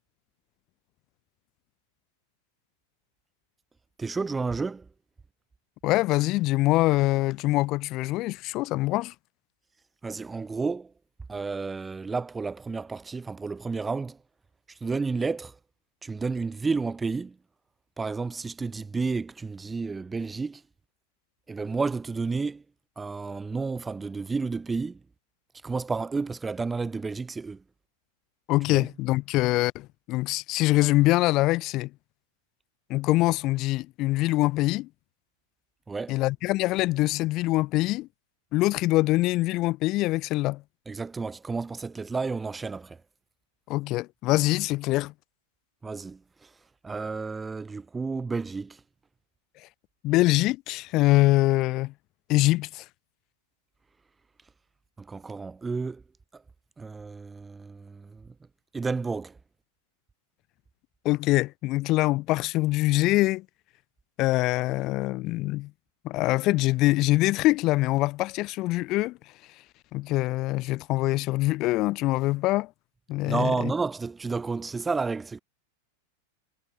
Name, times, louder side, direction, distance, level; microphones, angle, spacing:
voice 1, 4.0-4.9 10.0-10.9 11.3-14.2 14.7-15.6 16.0-17.4 18.0-20.6 21.5-22.6 23.0-25.0 25.6-27.6 28.7-28.9 35.9-36.2 40.9-43.0 45.8-46.5 46.8-48.8 55.0-56.0 56.3-56.4 56.8-58.3 58.7-59.4 73.2-75.4, right 4 dB, 10° right, 0.5 m, -31 dB
voice 2, 5.8-9.1 28.5-31.9 32.9-34.9 36.1-38.1 38.5-40.6 43.7-45.1 50.0-51.9 52.3-52.8 61.0-63.4 64.2-65.7 66.0-69.2 69.9-72.7 73.1-73.7, left 19 dB, 40° left, 0.5 m, -24 dB
figure-of-eight pair, 90°, 0 cm